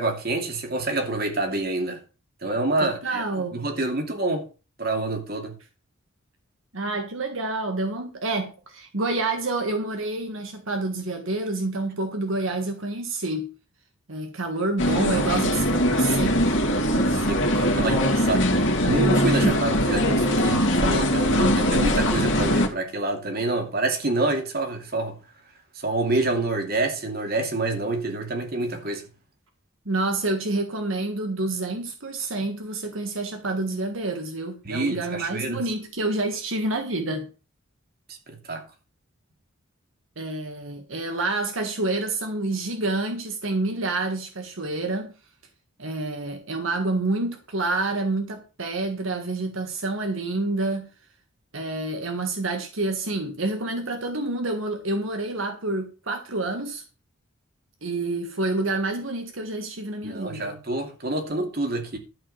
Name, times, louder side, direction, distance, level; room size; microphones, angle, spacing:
voice 1, 0.0-2.0 2.4-3.2 3.5-4.5 4.8-5.5 17.2-25.2 25.7-29.0 34.6-35.6 38.3-38.6 60.0-62.0, right 2 dB, 50° right, 2.7 m, -27 dB
voice 2, 2.8-3.6 6.7-13.5 14.1-16.6 18.5-18.7 19.3-19.6 29.8-37.3 40.2-45.1 45.8-50.9 51.5-56.8 57.8-60.6, right 2 dB, 80° right, 1.6 m, -28 dB
Bexhill College Hallway Loop (Edited Loop), 14.8-22.7, equal, 65° left, 2.1 m, -21 dB
12.5 x 4.9 x 7.1 m
head